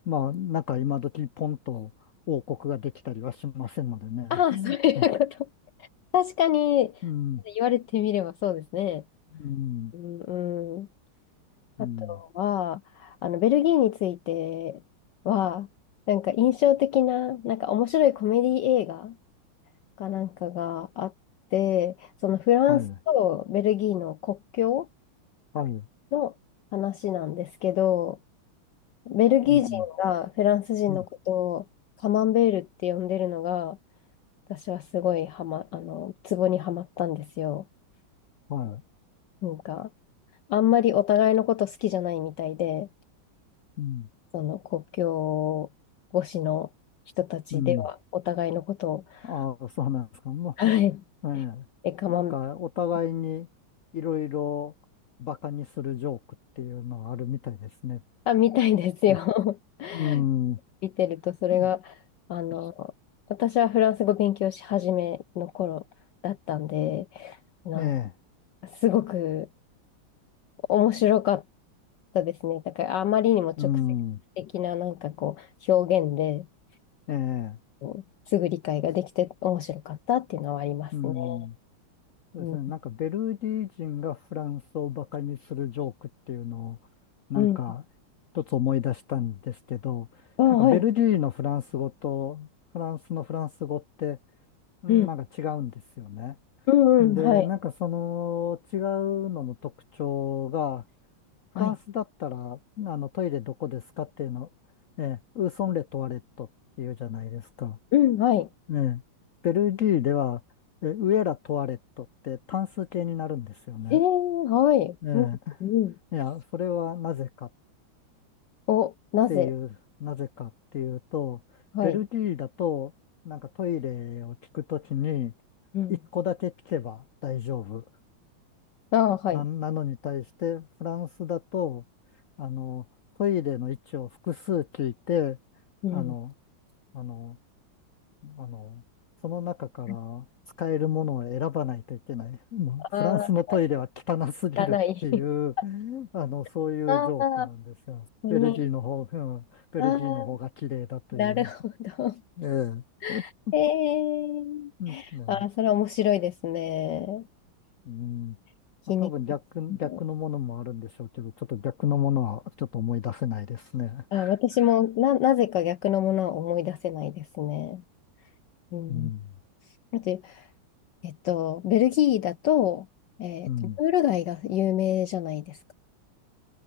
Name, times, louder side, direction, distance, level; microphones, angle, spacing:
voice 1, 0.1-1.9 2.3-5.0 7.0-7.4 9.3-9.9 11.8-12.2 22.7-22.9 25.5-25.9 29.5-29.8 30.9-31.0 38.5-38.8 43.8-44.1 47.5-47.9 49.2-50.6 51.2-51.7 52.1-53.5 53.9-54.7 55.2-56.2 56.6-58.0 59.1-59.2 59.9-60.6 61.6-61.7 62.6-62.7 67.7-68.1 73.6-74.2 77.1-77.6 80.9-81.5 82.3-86.8 87.3-87.8 88.3-90.2 90.6-92.5 92.7-94.2 94.8-96.4 97.0-100.8 101.6-104.5 105.0-106.5 106.8-107.8 108.7-109.0 109.4-110.4 110.8-114.0 115.0-115.5 116.1-117.5 119.3-119.7 120.0-121.4 121.8-122.9 123.2-125.3 125.9-127.8 129.3-131.8 132.4-132.8 133.2-135.4 135.9-136.3 136.9-137.4 138.2-138.8 139.2-140.3 140.6-144.8 145.0-147.6 147.9-151.5 152.4-152.8 153.1-153.2 154.8-155.4 157.9-158.4 159.0-164.3 168.9-169.3 173.5-173.8, left 10 dB, 80° left, 0.7 m, -30 dB
voice 2, 4.3-5.4 6.1-6.9 7.5-9.0 9.9-10.9 11.8-14.8 15.2-15.7 16.1-19.1 20.0-21.1 21.5-24.9 26.1-26.3 26.7-28.2 29.1-31.6 32.0-33.8 34.5-37.6 39.4-39.9 40.5-42.9 44.3-45.7 46.1-46.7 47.2-49.3 50.6-51.0 51.3-51.4 51.8-52.3 58.3-60.2 60.8-61.9 62.3-62.9 63.3-65.8 66.2-67.4 67.7-67.9 68.6-69.5 70.7-71.4 72.1-73.7 74.4-76.5 77.8-81.5 82.4-82.6 87.3-87.6 90.4-90.8 94.9-95.1 96.7-97.5 101.6-101.7 107.9-108.5 113.9-115.3 115.6-115.9 118.7-119.5 121.7-122.0 125.7-126.0 128.9-129.4 135.8-136.1 139.9-140.0 142.9-143.6 144.6-145.2 146.9-147.5 148.2-148.6 149.8-150.3 151.2-152.2 153.0-157.2 158.9-159.1 159.9-160.0 164.1-167.8 168.7-169.1 169.9-170.4 171.0-172.9 173.2-173.5 173.8-175.7, left 12 dB, 65° left, 1.3 m, -25 dB
omnidirectional pair, 2.3 m